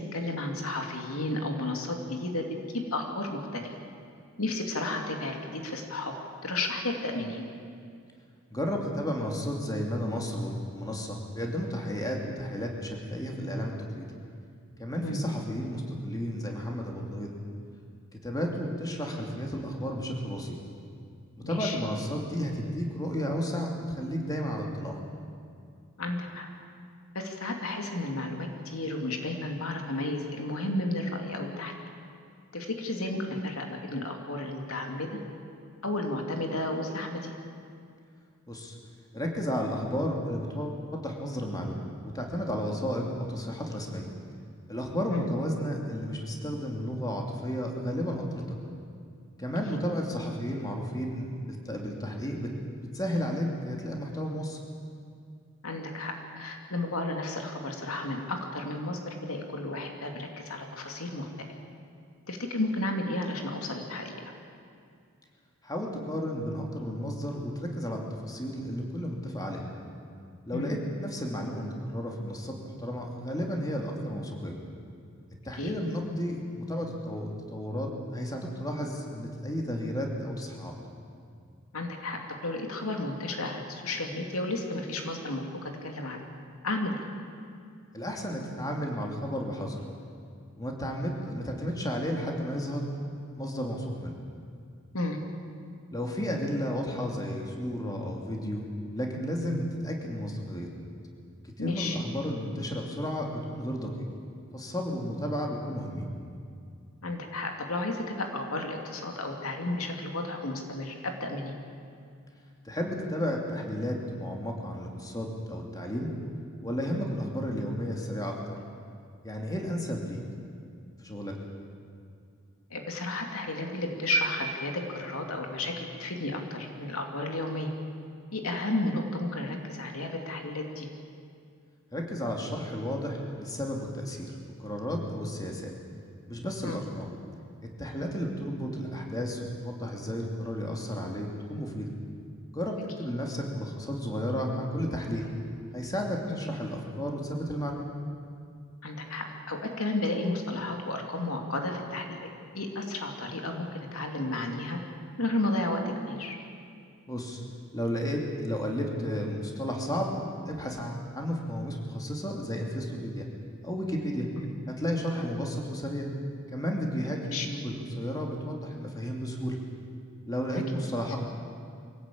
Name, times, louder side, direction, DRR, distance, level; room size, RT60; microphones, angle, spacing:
voice 1, 0.1-2.4 2.7-3.7 4.4-6.1 6.4-7.5 15.0-15.2 21.4-21.8 26.0-26.5 27.1-31.7 32.5-35.2 35.8-37.3 45.1-45.3 49.6-49.8 55.6-61.5 62.3-64.1 70.5-70.7 75.6-75.7 81.7-86.3 86.6-87.0 94.9-95.2 101.6-102.0 107.0-111.5 122.7-127.7 128.3-130.9 136.6-136.8 146.3-146.4 148.8-154.8 155.2-156.4 164.4-164.5 167.3-167.5 170.5-170.6, left 2 dB, 90° left, 3 dB, 2.6 m, -32 dB
voice 2, 8.5-14.1 14.8-17.3 18.2-20.6 21.5-25.0 38.5-38.7 39.1-44.1 44.7-48.5 49.4-52.5 52.9-54.6 65.6-69.6 70.5-74.6 75.4-80.7 87.9-89.8 90.6-92.9 93.4-94.1 95.9-100.7 101.4-103.9 104.5-106.1 112.6-116.1 116.6-118.6 119.2-120.2 121.0-121.3 131.9-134.3 134.6-135.7 136.3-137.1 137.6-141.9 142.5-145.3 145.7-147.8 157.1-157.4 157.7-160.1 160.4-163.3 163.6-164.3 164.8-166.1 166.5-169.6 170.2-171.2, equal, 20° left, 0 dB, 2.8 m, -33 dB
24.0 x 17.0 x 8.6 m, 2.3 s
head